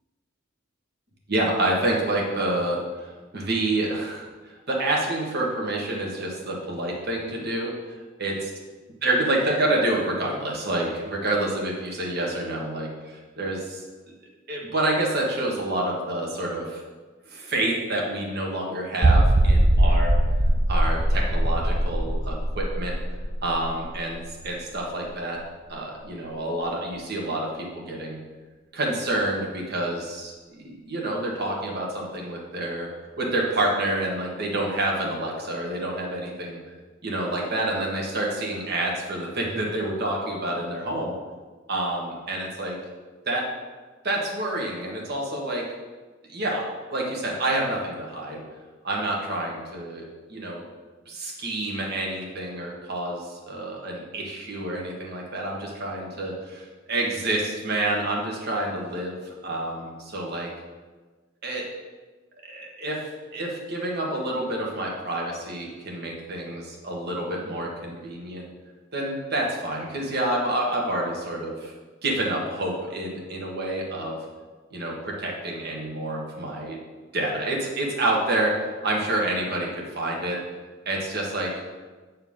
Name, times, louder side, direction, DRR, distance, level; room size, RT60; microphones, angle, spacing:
voice 1, 1.3-7.7 8.2-8.4 9.0-13.8 14.5-16.8 17.3-20.2 20.7-22.9 23.4-25.4 25.7-28.2 28.7-32.9 33.2-36.6 37.0-41.2 41.7-42.8 43.2-43.5 44.0-45.7 46.2-46.6 46.9-48.4 48.8-50.0 50.3-50.6 51.1-60.5 61.4-61.7 62.4-63.0 63.3-68.5 68.9-71.7 72.0-74.2 74.7-76.8 77.1-80.4 80.8-81.5, right 1 dB, 55° right, -1 dB, 1.7 m, -28 dB
sound 1, 19.0-24.5 24.8-24.9 25.4-25.5, right 1 dB, 25° right, 0.5 m, -21 dB
8.7 x 4.4 x 5.5 m, 1.3 s
head